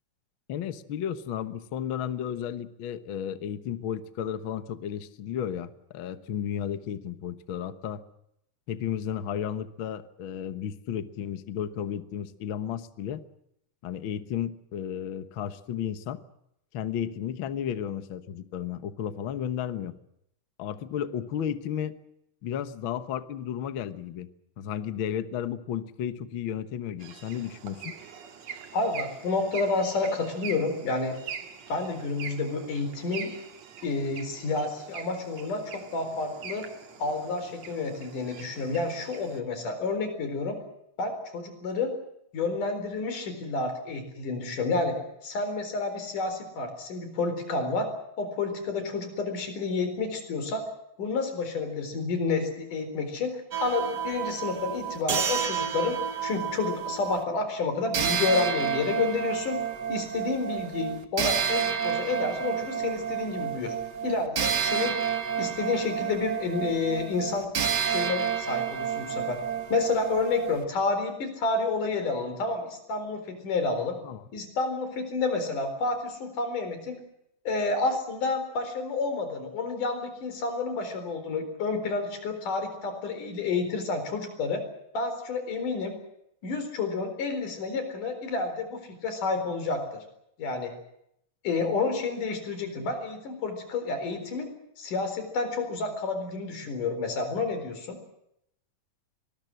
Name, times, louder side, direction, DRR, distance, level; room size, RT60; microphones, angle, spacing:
voice 1, 0.5-8.0 8.7-13.2 13.8-16.2 16.7-19.9 20.6-21.9 22.4-24.3 24.6-28.0 74.0-74.2, left 9 dB, 55° left, 11 dB, 1.5 m, -33 dB
sound 1, 27.0-39.4, right 7 dB, 60° right, 3.1 m, -43 dB
voice 2, 28.7-31.2 31.7-33.3 33.8-36.7 37.0-40.6 41.0-41.9 42.3-45.0 45.2-47.9 48.2-50.6 51.0-59.6 59.9-63.7 64.0-65.0 65.4-67.5 67.8-69.4 69.7-74.0 74.3-77.0 77.5-84.6 84.9-85.9 86.4-90.0 90.4-90.7 91.4-94.5 94.8-98.0, left 3 dB, 90° left, 8 dB, 5.7 m, -30 dB
sound 2, 53.5-57.2 57.9-70.6, right 8 dB, 45° right, 1.6 m, -30 dB
24.5 x 20.5 x 7.7 m, 0.77 s
omnidirectional pair, 3.6 m